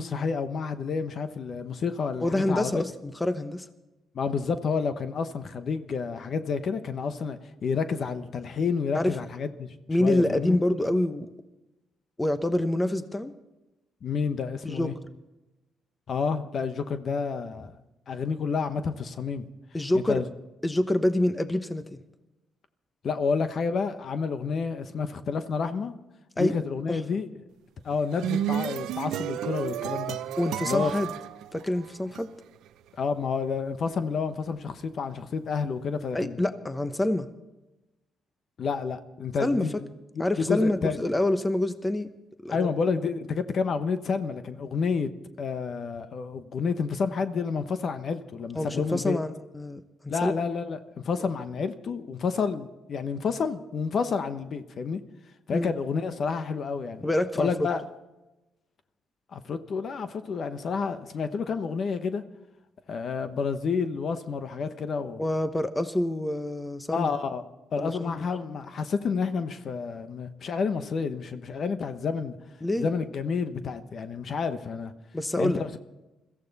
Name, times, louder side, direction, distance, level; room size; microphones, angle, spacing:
voice 1, 0.0-2.8 4.1-10.6 14.0-14.9 16.1-17.7 18.1-19.5 19.9-20.3 23.0-25.9 26.4-27.3 27.8-30.2 30.6-30.9 33.0-36.4 38.6-39.7 40.1-41.0 42.5-45.1 45.4-49.2 50.1-55.0 55.5-57.0 57.3-57.8 59.3-62.2 62.9-65.2 66.9-67.4 67.7-72.4 72.8-74.9 75.4-75.8, left 5 dB, 55° left, 1.1 m, -29 dB
voice 2, 2.2-3.7 8.9-9.1 9.9-11.3 12.2-13.3 14.6-14.9 19.7-20.2 20.6-22.0 26.4-26.5 26.9-27.0 30.4-31.1 31.5-32.3 36.1-37.3 39.4-39.8 40.2-42.1 42.4-42.7 48.5-50.3 55.5-55.7 57.0-57.7 65.2-67.1 67.8-68.3 72.6-72.9 75.1-75.6, left 1 dB, 15° left, 1.0 m, -27 dB
Horror Guitar. Confusion., 27.9-32.2, right 11 dB, 85° right, 0.6 m, -32 dB
21.5 x 14.5 x 4.1 m
cardioid pair, 90°, 0 cm